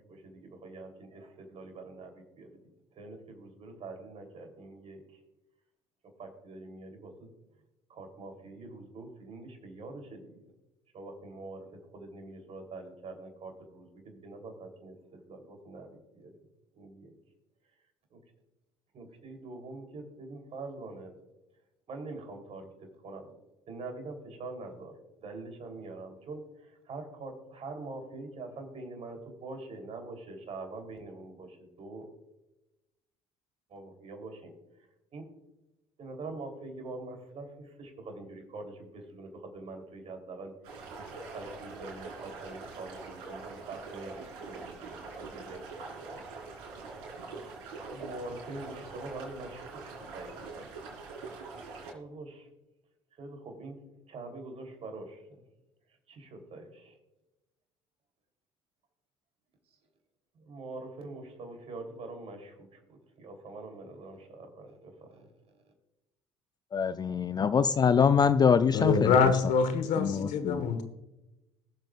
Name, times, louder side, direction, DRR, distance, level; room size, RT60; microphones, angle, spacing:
voice 1, 0.1-2.5 2.9-5.2 6.2-7.3 7.9-10.5 10.9-16.4 16.7-17.1 18.1-18.2 18.9-21.1 21.9-23.3 23.7-32.1 33.7-34.5 35.1-35.3 36.0-46.3 47.8-50.7 51.7-52.5 53.1-55.4 56.1-57.0 60.3-65.3, right 2 dB, 50° right, 4 dB, 3.4 m, -44 dB
sound 1, 40.6-51.9, right 4 dB, 75° right, 4.1 m, -44 dB
voice 2, 66.7-69.3 70.0-70.7, left 6 dB, 30° left, 13 dB, 0.4 m, -24 dB
voice 3, 68.7-70.8, left 5 dB, 65° left, 9 dB, 1.4 m, -25 dB
21.0 x 7.5 x 2.4 m, 0.97 s
hypercardioid pair, 65°, 14 cm